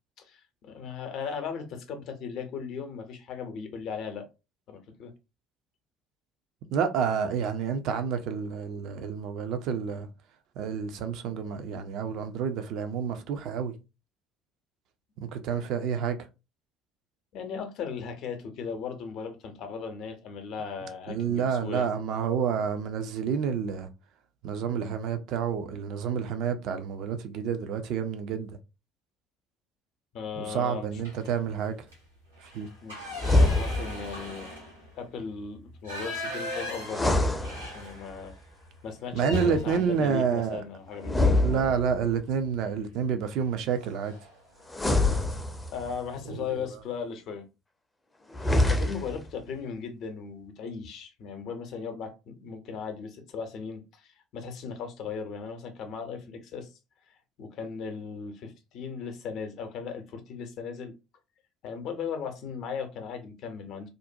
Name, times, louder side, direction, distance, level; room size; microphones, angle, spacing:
voice 1, 0.2-4.2 4.7-5.1 17.3-21.9 30.1-31.0 32.8-34.5 34.9-38.4 38.8-41.6 45.7-47.5 48.4-56.7 57.1-60.9 61.6-63.9, left 6 dB, 55° left, 0.6 m, -37 dB
voice 2, 6.7-10.1 10.6-13.7 15.2-16.2 21.1-23.9 24.4-28.6 30.4-31.7 32.5-32.7 39.1-40.6 41.4-44.1 46.3-46.8, right 7 dB, 55° right, 0.4 m, -29 dB
sound 1, 31.0-31.4 31.8-32.0 32.3-38.4 38.7-38.8 39.2-41.3 42.7-42.9 43.3-43.5 43.8-44.4, left 1 dB, 85° right, 1.0 m, -39 dB
sound 2, 33.1-34.1 36.8-38.1 41.0-42.2 44.7-45.9 48.3-49.3, left 2 dB, 15° left, 0.5 m, -25 dB
2.5 x 2.1 x 2.6 m
figure-of-eight pair, 55°, 0 cm